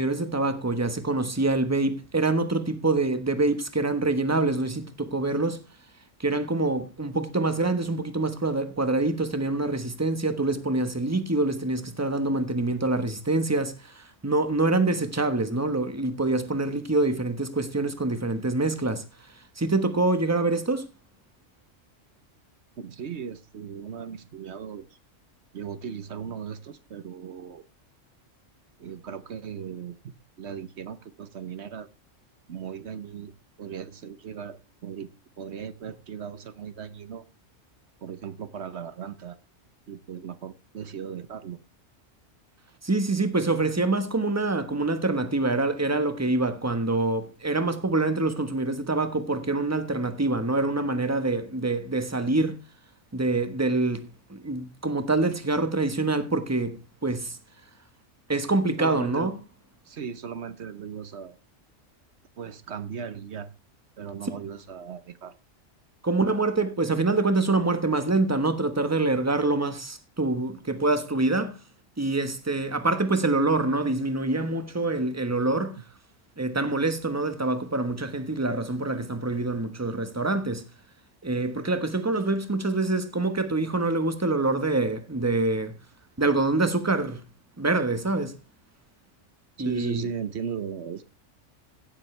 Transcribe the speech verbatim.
de tabaco ya se conocía el vape, eran otro tipo de, de vapes que eran rellenables, no sé si te tocó verlos, que eran como un poquito más grandes, un poquito más cuadra- cuadraditos, tenían una resistencia, tú les ponías el líquido, les tenías que estar dando mantenimiento a las resistencias, no, no eran desechables, ¿no? Lo- y podías poner líquido de diferentes cuestiones con diferentes mezclas. ¿Sí te tocó llegar a ver estos? Sí, este, uno de mis cuñados llegó a utilizar uno de estos, pero yo creo que le dijeron que pues también era muy dañino, podría ser llegar, podría, podría haber llegado a ser muy dañino, por ejemplo, para la garganta, y pues mejor decidió dejarlo. Sí, sí, sí, pues se ofrecía más como una, como una alternativa, era, era lo que iba cuando era más popular entre los consumidores de tabaco porque era una alternativa, ¿no? Era una manera de, de- de salir de- del, como tal del cigarro tradicional porque, pues, es complicado, Solamente, ¿no? sí, solamente lo ibas a, pues, cambiar y ya, pero no lo Sí, ibas a dejar. como una muerte, pues a final de cuentas es una muerte más lenta, ¿no? Tratar de alargar lo más tu, que puedas tu vida. Y este, aparte, pues el olor, ¿no? Disminuía mucho el, el olor eh, tan molesto, ¿no? Del tabaco para mucha gente y la razón por la que están prohibidos en muchos restaurantes. Eh, porque la cuestión con los vapes muchas veces es como que a tu hijo no le gusta el olor de, de, de algodón de azúcar verde, ¿sabes? Sí, sí, sí, Y entiendo.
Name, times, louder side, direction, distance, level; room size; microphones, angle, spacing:
voice 1, 0.0-5.6 6.2-19.1 19.6-20.9 42.8-52.6 53.1-57.4 58.3-59.4 66.0-71.6 72.0-75.8 76.4-80.7 81.2-85.8 86.2-87.3 87.6-88.4 89.6-90.0, right 2 dB, 15° right, 1.1 m, -25 dB
voice 2, 22.8-25.0 25.5-27.7 28.8-31.9 32.5-33.3 33.6-35.1 35.4-37.2 38.0-39.4 39.9-41.6 58.8-59.3 59.8-61.4 62.4-63.5 64.0-65.3 89.6-91.0, right 7 dB, 60° right, 1.1 m, -37 dB
16.5 x 7.5 x 3.3 m
omnidirectional pair, 1.3 m